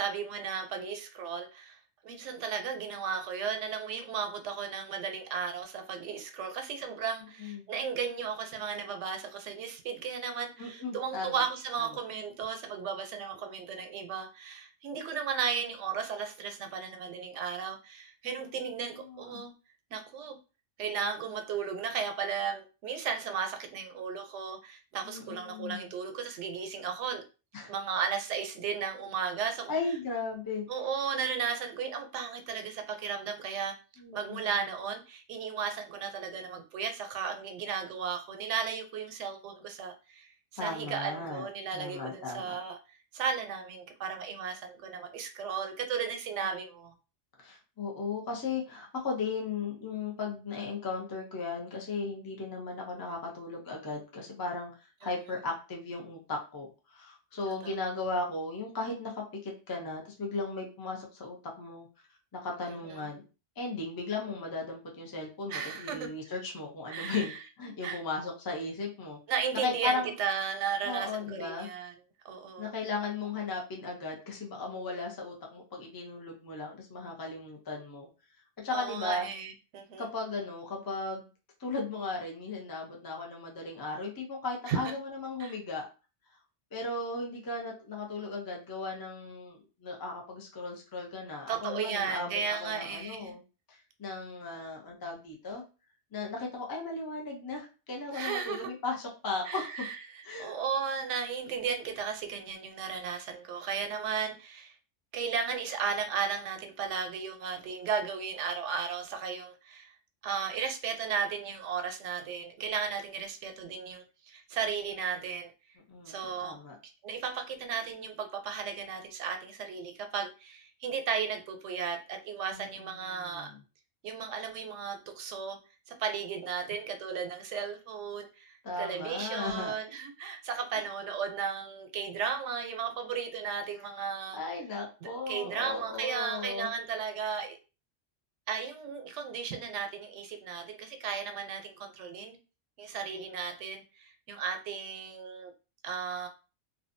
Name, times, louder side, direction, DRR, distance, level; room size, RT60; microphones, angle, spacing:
voice 1, 0.0-1.8 2.0-19.5 19.9-20.4 20.8-27.2 27.7-29.7 30.7-33.7 34.1-40.3 40.6-42.8 43.1-46.9 57.5-57.6 62.7-63.0 65.5-66.1 66.9-67.4 67.8-68.0 69.3-71.9 72.2-72.7 78.7-80.1 84.7-84.9 85.4-85.5 91.5-93.3 98.1-98.7 99.5-104.7 105.1-109.9 110.2-115.5 116.1-116.6 117.0-123.5 124.0-125.6 125.9-134.4 135.0-137.6 138.5-142.4 142.8-145.5 145.8-146.3, right 6 dB, 85° right, 5 dB, 0.9 m, -35 dB
voice 2, 7.2-7.6 10.6-11.4 11.8-11.9 18.4-19.4 25.0-25.9 27.5-27.7 29.7-30.7 34.0-34.4 40.6-41.5 41.7-42.6 47.4-61.9 62.3-63.2 63.6-69.2 69.6-70.1 70.8-71.7 72.6-78.1 78.6-79.3 80.0-81.3 81.6-85.9 86.7-93.4 93.7-95.6 96.1-99.8 100.2-100.6 115.9-116.8 122.5-123.6 128.6-129.8 130.8-130.9 134.4-136.7 143.0-143.3, left 3 dB, 30° left, 0 dB, 0.4 m, -36 dB
2.5 x 2.2 x 2.5 m, 0.32 s
omnidirectional pair, 1.2 m